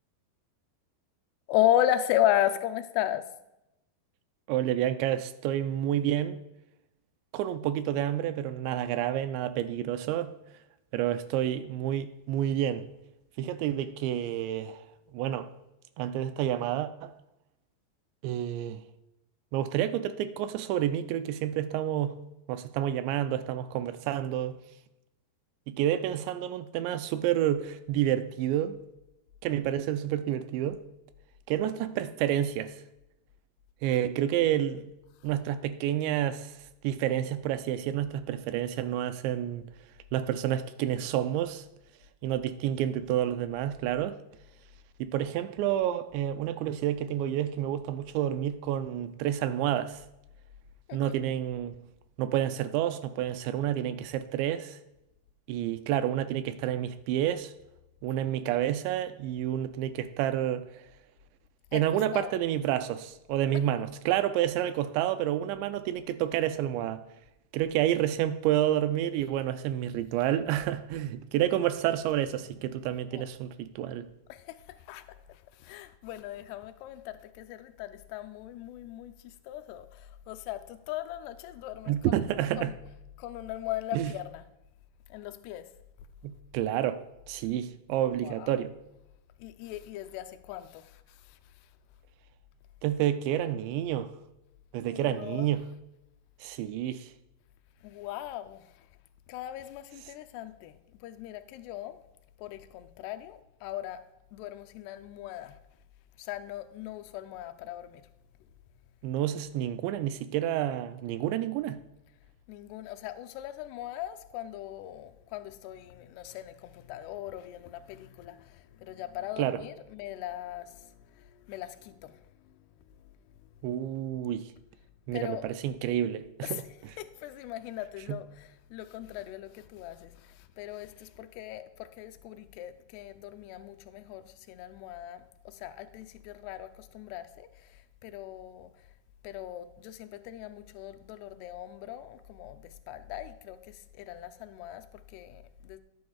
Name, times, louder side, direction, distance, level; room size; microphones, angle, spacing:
voice 1, 1.5-3.3 50.9-51.0 61.7-61.8 62.1-62.3 72.5-73.2 74.3-82.2 82.6-82.7 83.2-84.5 85.1-85.7 88.2-88.6 89.4-91.7 94.9-95.5 97.8-98.9 99.3-102.0 102.4-104.0 104.3-105.6 106.2-108.1 112.5-123.5 125.1-125.4 126.4-126.6 127.0-138.9 139.2-145.8, left 13 dB, 80° left, 2.5 m, -36 dB
voice 2, 4.5-6.4 7.3-10.3 10.9-12.9 13.4-14.9 15.1-15.5 16.0-17.2 18.2-18.8 19.5-22.2 22.5-24.6 25.7-28.8 29.4-30.8 31.5-32.8 33.8-34.9 35.2-39.7 40.1-41.7 42.2-44.2 45.0-50.0 50.9-51.8 52.2-54.8 55.5-57.5 58.0-60.9 61.7-67.0 67.5-74.1 81.9-82.7 83.9-84.1 86.2-88.7 92.8-94.1 94.7-95.6 96.4-97.1 109.0-111.8 119.4-119.6 123.6-124.5 125.1-126.6 128.1-128.2, right 11 dB, 85° right, 2.8 m, -29 dB
19.0 x 9.5 x 2.4 m
omnidirectional pair, 5.1 m